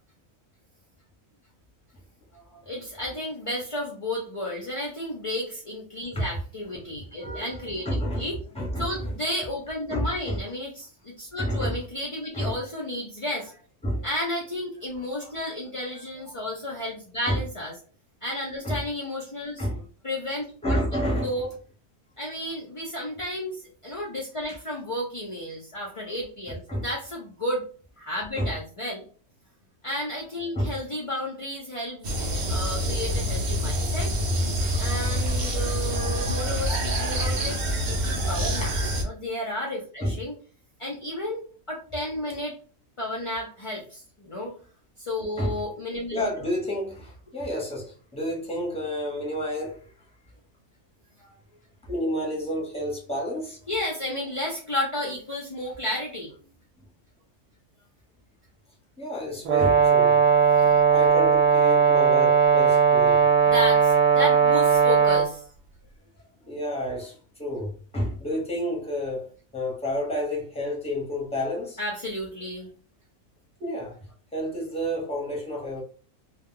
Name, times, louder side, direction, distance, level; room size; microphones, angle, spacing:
voice 1, 2.5-8.4 8.8-13.6 14.0-17.7 18.2-19.7 20.0-20.8 21.2-21.5 22.2-27.6 28.0-29.0 29.8-32.1 32.5-34.1 34.8-37.6 37.9-40.3 40.8-41.4 41.7-42.6 43.0-44.5 45.0-46.5 51.2-51.3 53.7-56.3 60.5-60.8 63.4-65.4 71.8-72.7, left 1 dB, 45° left, 0.4 m, -32 dB
voice 2, 6.6-9.2 9.9-10.4 11.4-11.8 12.3-12.6 13.8-14.0 14.9-15.3 17.2-17.5 18.6-18.9 19.6-19.8 20.6-21.5 24.5-24.6 26.5-26.9 28.4-28.6 30.5-30.8 35.3-35.4 38.6-38.8 40.0-40.2 45.4-45.6 46.1-49.8 51.8-53.6 55.1-55.2 59.0-60.2 60.9-63.3 66.4-71.8 73.6-74.0 74.3-75.8, equal, 5° left, 0.8 m, -30 dB
sound 1, 32.0-39.0, equal, 60° right, 0.4 m, -26 dB
Brass instrument, 59.4-65.3, right 6 dB, 90° right, 1.1 m, -18 dB
2.3 x 2.3 x 3.6 m
omnidirectional pair, 1.6 m